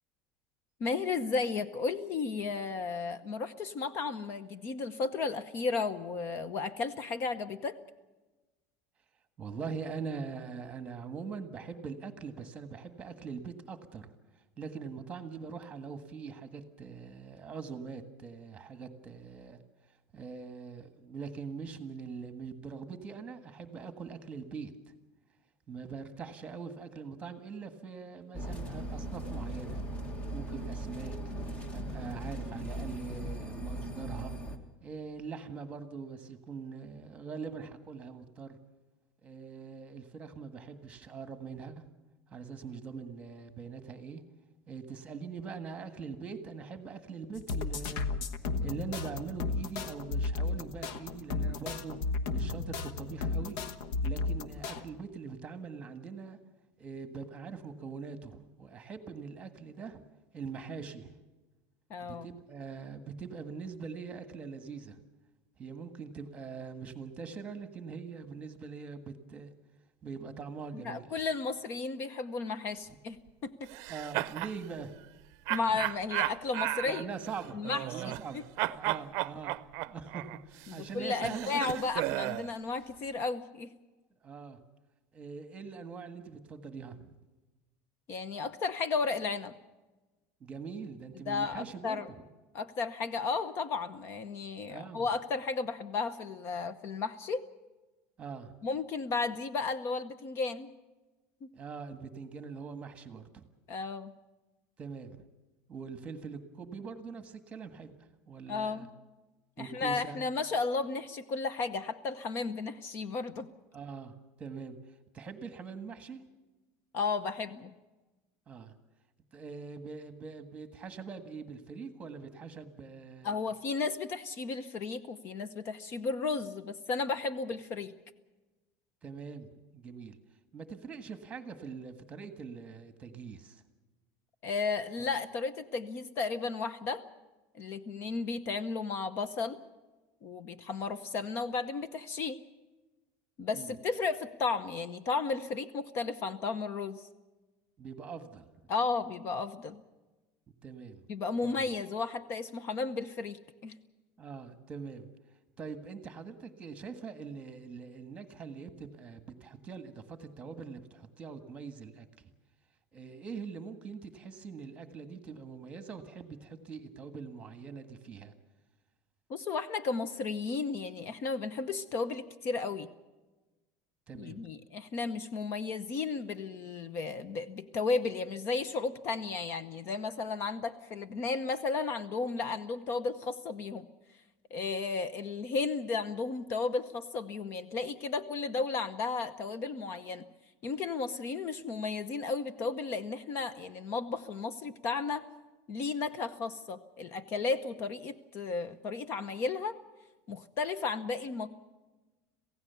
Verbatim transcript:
ماهر، ازيك؟ قولي، آه، ما روحتش مطعم جديد الفترة الأخيرة و... وأكلت حاجة عجبتك؟ والله انا انا عموما بحب الاكل، بس انا بحب اكل البيت اكتر. لكن المطاعم دي بروحها لو في حاجات آه، عزومات، آه، حاجات آه، آه، لكن مش من ال... مش برغبتي. انا احب اكل اكل البيت. ما برتاحش قوي في اكل المطاعم الا في مثلا اصناف معينة. ممكن اسماك ابقى عارف على الاقل مصدرها. آه، اللحمة برضو بس يكون آه، غالبا هاكلها مضطر. آه، الفراخ ما بحبش اقرب منها، على اساس مش ضامن آه، بياناتها ايه. آه، تسأليني بقى انا اكل البيت، انا احب اكل البيت اللي, اللي انا بعمله بايدي، او مش هقولك بقى بايدي لان انا برضو مش شاطر في الطبيخ قوي. لكن اكل البيت اللي بيتعمل عندنا آه، ببقى عارف مكوناته. واحب من الاكل ده المحاشي. اه. بتبقى بتبقى بالنسبة لي أكلة لذيذة. هي ممكن تبقى مش منتشرة، لكن هي بالنسبة لي بت... بيبقى طعمها لا، جميل. كل المصريين بيحبوا المحاشي. آه، ليه بقى؟ مع ما هي أكلة مع إنها مصرية. صعبة، مع إنها المحشي صعبة. آه آه عشان بكل هي سهلة. أنواعه بقى، احنا عندنا أنواع كتير قوي. آه. إيه الأنواع اللي أنت بتفضليها؟ يعني أكتر حاجة ورق العنب. جميل، ده أنت ده من المحاشي برضو. أكتر أكتر حاجة، اه طبعا، يعني هو آه أكتر حاجة بحبها في ال- في المحشي. آه ممكن بعديه بقى اللي هو البتنجان. آه البتنجان اللي هو محشي برضو. اه. تمام. والفلفل الكوبي برضو نفس الكلام هيبقى ولا؟ اه. احنا احنا الكوسة. ما شاء الله بنحشي كل حاجة، حتى الحمام بنحشيه برضه. اه تمام. تحبي الحمام المحشي؟ اه، بحبه. اه. ت- آه، ب- ب- بيتحشى بقى بايه، بالفريك ولا بيتحشى ب؟ هو في ناس بتحشيه بالفريك وفي ناس بتحشيه بالرز، بس انا بحبه بالفريك. تمام. جميل. ما تفرقش في حاجة في ال- في طريقة ال- التجهيز. آه لا، طريقة التجهيز تقريبا واحدة. الاتنين بيتعملوا مع بصل وبيتحمروا في سمنة وبعدين بتحشيه. بس امم. بتفرق في الطعم، يعني طعم الفريك مختلف عن طعم الرز. بيبقى افضل. اه، بيبقى افضل. تمام. بيبقى تمام. مميز، هو حتى اسمه حمام بالفريك. اه تمام. طيب انت حضرتك شايفه ال- ال- النكهه اللي هي بتبقى بتحطيها، الاضافات التوابل اللي بتحطيها وتميز الاكل، آه، ايه اللي ممكن انت تحسي ان الاكله دي بتبقى مميزه وتحبي تحطي التوابل المعينه دي فيها؟ بصوا، احنا كمصريين يعني احنا ما بنحبش التوابل الكتير قوي. تمام. يعني احنا مش مميزين بال... ب... ب- بالتوابل، يعني مش زي شعوب تانية، يعني زي مثلا عندك في لبنان مثلا، عندهم لا عندهم توابل خاصة بيهم. إيه، الهند عندهم توابل خاصة بيهم، يعني تلاقي كده كل دولة عندها توابل معينة. يمكن المصريين مش مميزين قوي بالتوابل، لان احنا يعني المطبخ المصري بتاعنا ليه نكهة خاصة، الاكلات وطريقة طريقة عمايلها مختلفة عن باقي المطبخ.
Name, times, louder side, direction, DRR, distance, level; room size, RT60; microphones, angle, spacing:
voice 1, 0.8-7.8 61.9-62.3 70.7-73.2 73.4-73.7 75.5-77.0 77.5-78.4 80.7-83.7 88.1-89.5 91.3-92.1 92.5-97.4 98.6-100.7 101.4-101.5 103.7-104.1 108.5-108.9 109.6-113.5 116.9-117.7 123.2-127.9 134.4-137.0 137.5-139.6 140.2-142.4 143.4-147.1 148.7-149.8 151.1-153.7 169.3-172.9 174.1-183.9 184.5-190.2 190.6-195.2 195.7-199.8 200.3-201.5, left 4 dB, 40° left, 14 dB, 0.9 m, -34 dB
voice 2, 9.4-14.1 14.6-19.6 20.1-24.7 25.7-29.8 30.3-31.1 31.7-34.3 34.8-38.6 39.2-41.8 42.3-44.2 44.7-48.1 48.6-52.0 52.3-53.6 54.0-56.4 56.8-60.0 60.3-61.2 62.0-65.0 65.6-69.5 70.0-71.1 73.9-74.9 75.6-75.8 76.8-81.9 84.2-84.6 85.1-87.1 90.4-92.0 94.7-95.1 98.2-98.5 101.5-103.5 104.8-105.2 105.7-108.0 108.3-108.9 109.6-110.2 113.7-116.2 118.5-118.7 119.3-123.5 129.0-129.5 129.7-130.2 130.5-133.6 143.5-143.7 147.8-148.5 150.6-151.0 151.4-151.7 154.2-155.1 155.6-162.1 162.9-168.3 174.1-174.4, right 5 dB, 20° right, 9 dB, 1.6 m, -43 dB
sound 1, 28.3-34.6, right 1 dB, 20° left, 1.5 m, -38 dB
sound 2, 47.3-54.8, left 3 dB, 80° left, 1.3 m, -33 dB
sound 3, 73.7-74.6 75.5-78.3 78.6-82.5, right 19 dB, 55° right, 0.6 m, -34 dB
27.0 x 16.0 x 7.0 m, 1.1 s
cardioid pair, 160°, 6 cm